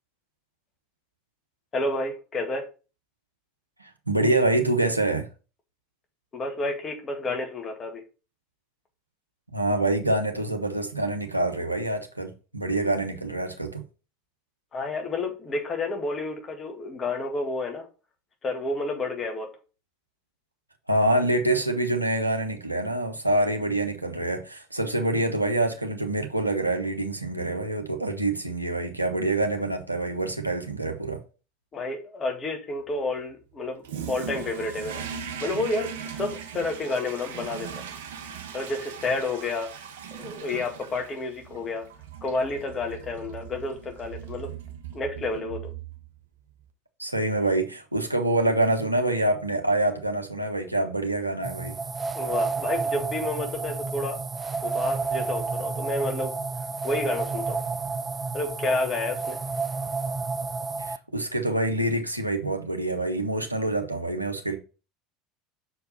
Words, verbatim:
Hello भाई, कैसा है? बढ़िया भाई, तू कैसा है? बस भाई ठीक, बस गाने सुन रहा था अभी। हाँ भाई, गाने तो जबरदस्त गाने निकाल रहे भाई आजकल। बढ़िया गाने निकल रहे हैं आजकल तो। हाँ यार, मतलब देखा जाए ना, बॉलीवुड का जो गानों का वो है ना, स्तर वो मतलब बढ़ गया बहुत। हाँ, लेटेस्ट अभी जो नए गाने निकले हैं ना, वो सारे ही बढ़िया निकल रहे हैं। सबसे बढ़िया तो भाई आजकल जो मेरे को लग रहा है लीडिंग सिंगर है भाई, वो तो अरिजीत सिंह ही है भाई। क्या बढ़िया गाने बनाता है भाई, वर्सेटाइल सिंगर है पूरा। भाई अरिजीत सिंह तो ऑल मतलब ऑल टाइम फेवरेट है मेरा। मतलब वो यार सब तरह के गाने बना बना देता है। मतलब जैसे सैड हो गया, ये आपका पार्टी म्यूजिक हो गया, कव्वाली तक गा लेता है बंदा, गजल तक गा लेता है। मतलब नेक्स्ट लेवल है वो तो। सही में भाई। उसका वो वाला गाना सुना है भाई आपने, आयात गाना सुना है भाई? क्या बढ़िया गाना है भाई। वाह भाई, जब भी मैं मतलब ऐसा थोड़ा उदास जैसा होता ना, तो मैं मतलब वही गाना सुनता हूँ। मतलब क्या गाया है उसने। उसके तो भाई लिरिक्स ही भाई बहुत बढ़िया भाई, इमोशनल हो जाता हूँ भाई मैं उसके।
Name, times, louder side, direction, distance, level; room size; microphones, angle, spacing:
voice 1, 1.7-2.7 6.3-8.0 14.7-17.9 18.4-19.5 31.7-35.0 35.4-37.8 38.5-39.7 40.1-41.9 42.2-44.5 44.9-45.7 52.2-54.2 54.6-57.6 58.3-59.4, left 2 dB, 30° left, 1.9 m, -30 dB
voice 2, 3.8-5.3 9.5-13.8 20.9-31.2 47.0-51.8 60.8-64.6, right 2 dB, 90° right, 1.0 m, -26 dB
Toilet flush, 33.8-46.2, right 8 dB, 65° right, 1.1 m, -39 dB
sound 1, 51.4-61.0, right 4 dB, 20° right, 0.4 m, -30 dB
6.5 x 4.6 x 5.3 m
figure-of-eight pair, 75°, 0 cm